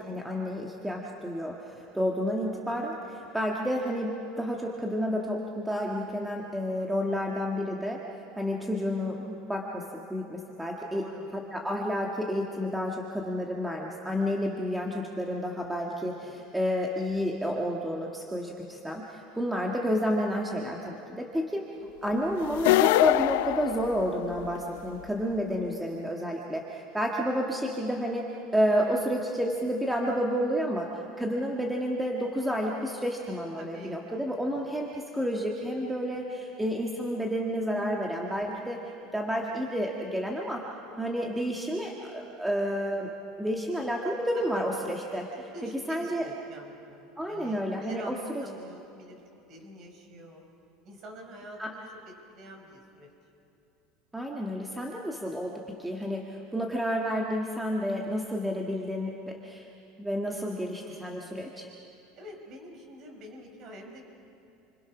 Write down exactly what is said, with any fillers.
hani anneye ihtiyaç duyuyor doğduğundan itibaren. Belki de hani daha çok kadına da toplumda yüklenen e, rollerden biri de hani çocuğunu bakması, büyütmesi, belki e, hatta ahlaki eğitimi daha çok kadınların vermesi, anneyle büyüyen çocukların daha belki e, iyi olduğunu psikolojik açıdan. Bunlar da gözlemlenen şeyler tabii ki de. Peki anne olmanın bir noktada zor olduğundan bahsettin. Yani kadın bedeni üzerinde özellikle. Belki baba bir şekilde hani e, o süreç içerisinde bir anda baba oluyor ama kadının bedeninde dokuz aylık bir süreç tamamlanıyor bir noktada ve onun hem psikolojik hem böyle e, insanın bedenine zarar veren, belki de ya belki iyi de gelen ama hani değişimi e, değişimle alakalı bir durum var o süreçte. Peki sence aynen öyle. Her Hani o süreç anında bunu kim bilir çok derin yaşıyor. İnsanların hayatını çok etkileyen bir süreç. aynen öyle. Sende nasıl oldu peki? Hani buna karar verdin sen de nasıl verebildin ve, ve nasıl gelişti sende süreç? Evet, benim şimdi benim hikâyemde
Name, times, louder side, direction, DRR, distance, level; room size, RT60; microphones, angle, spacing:
voice 1, 0.0-8.0 8.4-9.8 10.1-11.0 11.3-21.7 22.0-28.3 28.5-30.9 31.2-38.8 39.1-40.6 41.0-43.1 43.4-45.3 45.6-46.3 47.2-48.4 51.6-51.7 54.1-56.2 56.5-59.6 60.0-61.7, equal, 5° right, -1 dB, 1.6 m, -30 dB
voice 2, 10.9-11.3 16.1-16.4 22.0-22.3 33.6-34.0 44.3-44.6 45.5-48.1 48.4-49.2 49.5-50.4 50.8-53.1 60.8-61.1 62.1-64.0, equal, 40° right, 3 dB, 4.9 m, -46 dB
sound 1, 22.5-24.6, left 17 dB, 80° left, 0.5 m, -24 dB
29.0 x 25.5 x 6.0 m, 2.8 s
cardioid pair, 165°, 0 cm